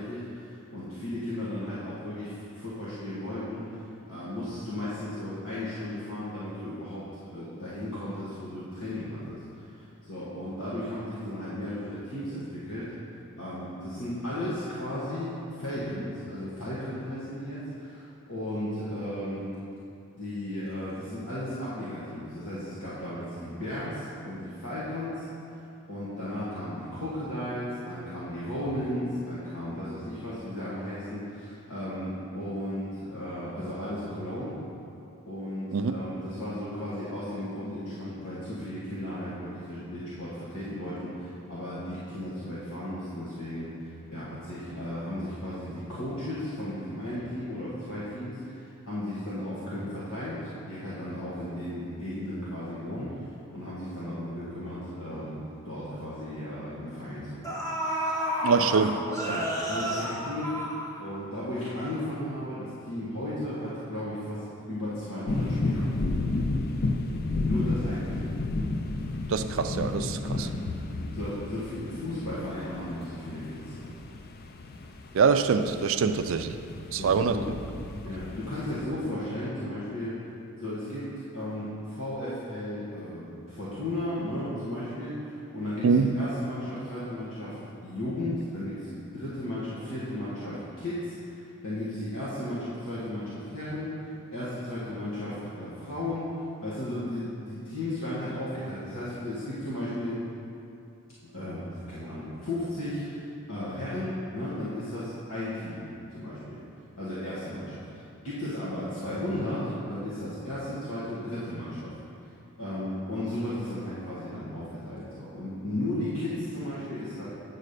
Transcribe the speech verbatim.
und viele Kinder dann halt auch wirklich Football spielen wollten, äh, musstest du meistens so eine Stunde fahren, damit du überhaupt äh, dahin konntest, wo du Training hattest. So, und dadurch haben sich dann halt mehrere Teams entwickelt. Ähm, das sind alles quasi Falcons, also Falcons heißen die jetzt. Und ähm, die, äh, das sind alles Ablegerteams. Das heißt, es gab damals die Bears und die Falcons und danach kamen die Crocodiles, dann kamen die Ronins, dann kam das, was ich was, wie sie alle heißen. Ähm, und äh, also alles Cologne. Und mhm. ähm, das war so quasi aus dem Grund entstanden, weil zu viele Kinder halt den Sport vertreten wollten, aber die Kinder zu weit fahren mussten. Deswegen ja, hat sich, äh, haben sich quasi die Coaches von dem einen Team oder zwei Teams haben sich dann auf Köln verteilt, die halt dann auch in den Gegenden quasi gewohnt und haben sich dann auch gekümmert, äh, dort quasi äh, im Verein zu machen. Ach, schön. Und da, wo ich angefangen habe, das Team heute hat, glaube ich, fast über zweihundert Spieler. Nur das eigentlich. Das ist krass, ja, das ist krass. So, so viele Fußballvereine haben das. Ja, das stimmt, das stimmt tatsächlich. zweihundert. Ja, du kannst dir so vorstellen, zum Beispiel, so, es gibt ähm, VfL äh, Fortuna, ne, zum Beispiel, und dann gibt es die erste Mannschaft, zweite Mannschaft, Jugend, dann gibt es die dritte Mannschaft, vierte Mannschaft, Kids, dann gibt es die erste Mannschaft, zweite Mannschaft, Herren, erste, zweite Mannschaft, äh, Frauen, also so die, die Teams werden halt aufgeteilt. Das heißt, es gibt zum Beispiel äh, keine Ahnung, fünfzig äh, Herren, ne, dann ist das ein Team zum Beispiel, also die erste Mannschaft. Gibt es aber zweihundert, dann ist das erste, zweite und dritte Mannschaft. Ähm, und so wird es dann halt quasi dann aufgeteilt. So. Und nur die Kids zum Beispiel ist das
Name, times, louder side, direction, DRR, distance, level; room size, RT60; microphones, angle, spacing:
voice 1, 0.0-12.9 13.4-19.5 20.2-34.5 35.2-57.5 58.5-58.7 59.3-60.5 61.0-65.9 67.4-68.3 70.3-70.5 71.1-73.9 76.0-76.1 76.9-77.4 78.0-80.2 80.6-87.6 87.8-100.2 101.3-105.8 106.1-106.6 107.0-112.0 112.2-112.3 112.6-117.2, left 1 dB, 65° left, -10 dB, 1.4 m, -35 dB
sound 1, 56.9-57.0 57.4-61.4 61.7-61.8, equal, 15° left, 0.7 m, -31 dB
voice 2, 58.4-59.0 59.3-59.4 69.3-70.5 75.1-76.5 76.9-77.4 85.8-86.1, right 5 dB, 65° right, 8 dB, 0.4 m, -24 dB
sound 2, 65.3-78.9, left 2 dB, 45° left, 0.4 m, -32 dB
8.4 x 4.2 x 6.6 m, 2.7 s
head